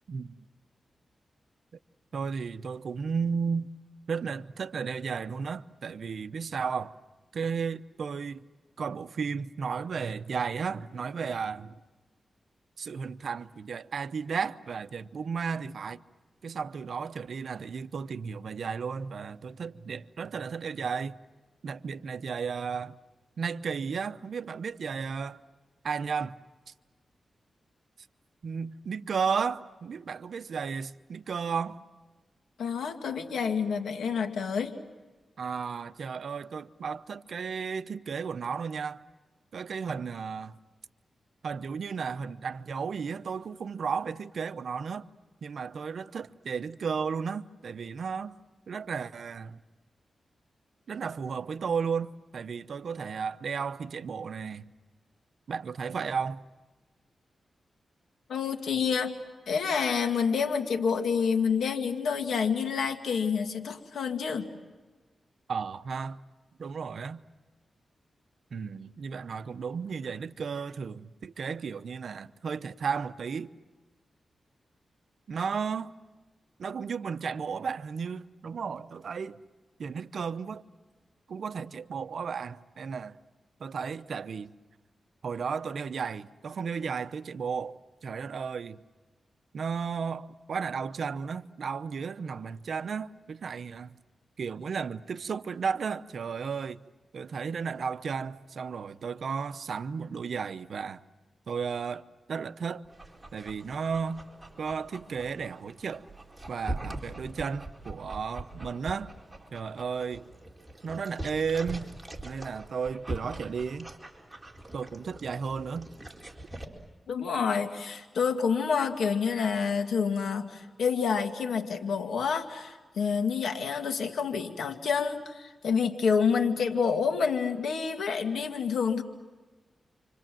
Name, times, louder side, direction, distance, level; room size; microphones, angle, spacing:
voice 1, 2.1-3.7 4.1-6.9 7.3-8.4 8.8-11.8 12.8-16.0 16.4-21.2 21.6-22.9 23.4-25.4 25.8-26.4 26.7-26.8 28.4-31.8 35.4-39.0 39.5-40.6 41.4-45.1 45.4-48.4 48.7-49.6 50.9-54.7 55.5-56.4 65.5-66.2 66.6-67.2 68.5-73.5 75.3-75.9 76.6-79.4 79.8-80.6 81.3-83.2 83.6-84.5 85.2-88.8 89.5-94.0 94.4-96.8 97.1-101.0 101.5-102.8 103.3-104.2 104.6-106.0 106.5-109.1 109.5-110.2 110.8-111.9 112.2-113.9 114.7-115.9, right 6 dB, 75° right, 0.8 m, -34 dB
voice 2, 32.6-34.7 58.3-59.1 59.5-64.5 117.1-129.0, left 6 dB, 90° left, 2.1 m, -28 dB
Dog, 102.8-116.6, right 1 dB, 15° right, 4.4 m, -42 dB
29.5 x 26.0 x 7.6 m
cardioid pair, 80°, 0 cm